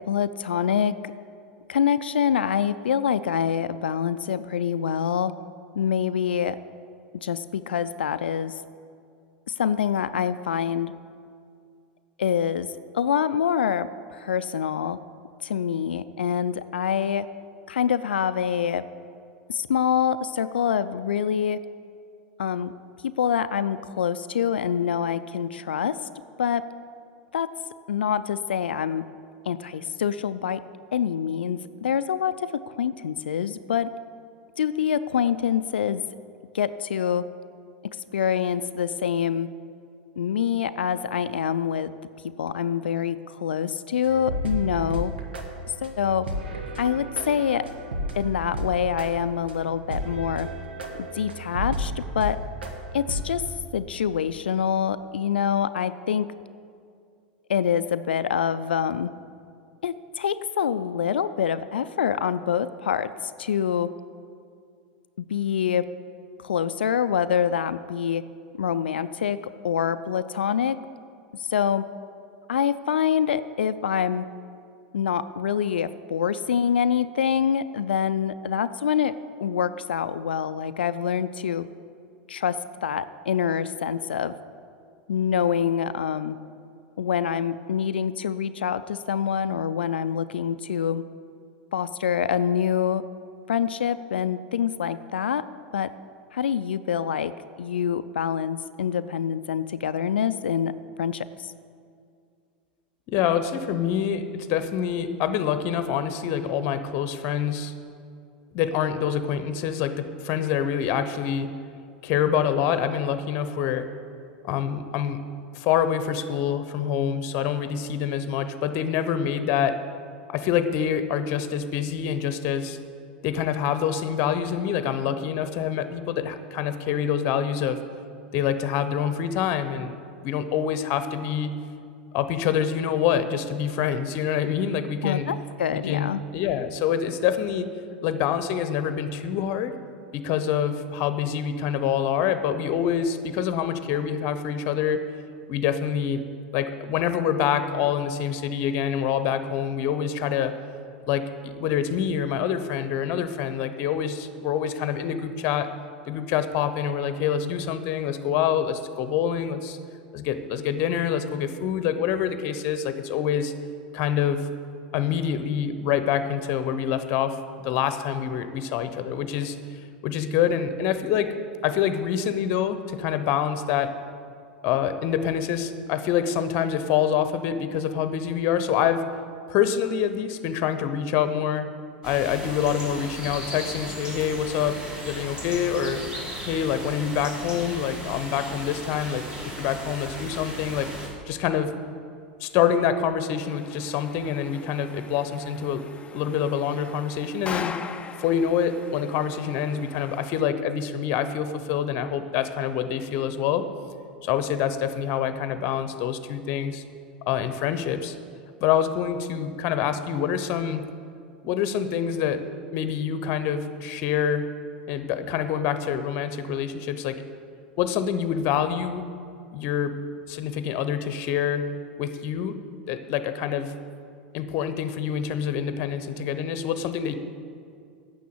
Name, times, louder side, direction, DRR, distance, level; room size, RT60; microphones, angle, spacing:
voice 1, 0.1-0.9 1.7-5.3 5.8-6.6 7.2-8.6 9.5-10.9 12.2-12.7 12.9-15.0 15.4-17.3 17.7-18.8 19.5-21.6 22.4-22.7 23.2-26.0 26.4-26.6 27.3-27.5 27.9-29.0 29.5-30.6 30.9-33.9 34.6-36.0 36.5-37.3 38.1-39.5 40.2-41.9 42.4-45.1 45.8-46.3 46.8-47.6 48.1-50.5 50.9-52.4 52.9-53.4 53.7-56.3 57.5-59.1 59.8-63.9 65.3-65.9 66.4-68.2 68.6-69.4 69.6-70.8 71.4-71.8 72.5-74.3 74.9-79.1 79.4-81.7 82.3-84.4 85.1-86.4 87.0-91.0 91.7-93.0 93.5-95.4 95.7-95.9 96.3-97.3 97.6-100.7 101.0-101.5 135.0-136.2, left 8 dB, 85° left, 13 dB, 0.3 m, -25 dB
sound 1, 44.0-53.5, equal, 90° right, 1.3 m, -33 dB
voice 2, 103.1-107.7 108.5-111.5 112.0-113.9 114.4-115.2 115.5-119.8 120.3-122.8 123.2-127.8 128.3-129.9 130.2-131.5 132.1-135.3 135.7-137.7 138.0-139.7 140.1-145.0 145.5-146.2 146.5-150.5 151.0-155.7 156.1-159.8 160.1-163.5 163.9-164.5 164.9-169.6 170.0-171.4 171.6-173.9 174.6-179.0 179.5-181.7 182.0-186.0 186.5-190.9 191.3-191.7 192.4-195.8 196.1-197.7 198.2-203.7 204.2-206.8 207.3-208.1 208.6-210.9 211.4-212.4 212.7-214.5 214.9-217.2 217.8-219.0 219.5-220.0 220.3-221.7 222.0-222.6 222.9-223.7 224.3-227.2, left 9 dB, 50° left, 11 dB, 0.8 m, -26 dB
sound 2, 182.0-191.1, equal, 15° right, 2.9 m, -36 dB
sound 3, 193.3-200.4, left 6 dB, 20° left, 0.5 m, -41 dB
9.4 x 7.0 x 8.4 m, 2.3 s
hypercardioid pair, 95°, 5 cm